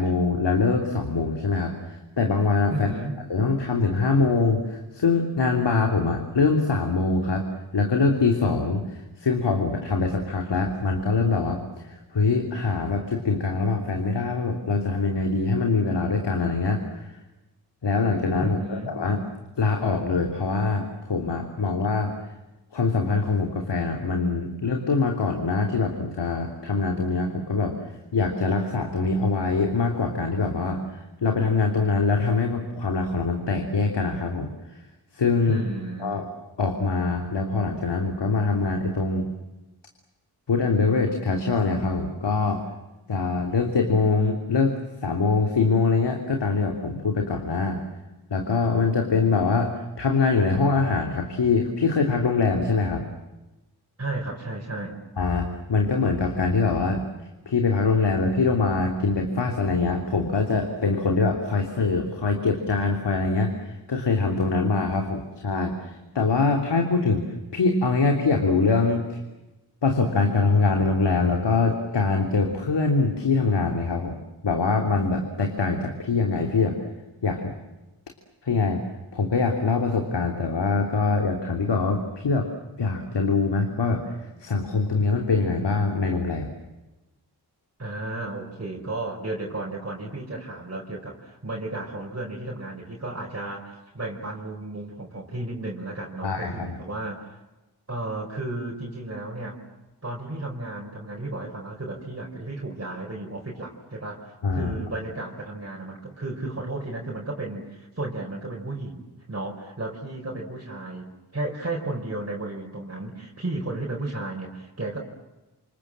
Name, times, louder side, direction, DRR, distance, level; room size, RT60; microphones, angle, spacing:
voice 1, 0.0-2.9 3.3-7.4 7.7-16.8 17.8-19.2 19.6-22.1 22.7-27.7 28.1-34.5 35.1-35.6 36.0-36.2 36.6-39.2 40.5-42.6 43.1-47.8 48.3-53.0 55.2-57.0 57.4-67.2 67.5-69.2 69.8-74.2 74.4-76.7 77.2-77.5 78.4-78.8 79.1-82.5 82.8-84.1 84.4-86.5 96.2-96.8 104.4-104.7, left 4 dB, 90° left, 2 dB, 3.2 m, -23 dB
voice 2, 2.7-3.2 18.4-19.0 35.5-36.2 54.0-55.0 87.8-97.4 97.9-99.6 100.0-115.0, right 2 dB, 35° right, -1 dB, 5.0 m, -33 dB
28.5 x 27.5 x 7.6 m, 1.0 s
wide cardioid pair, 65°, 41 cm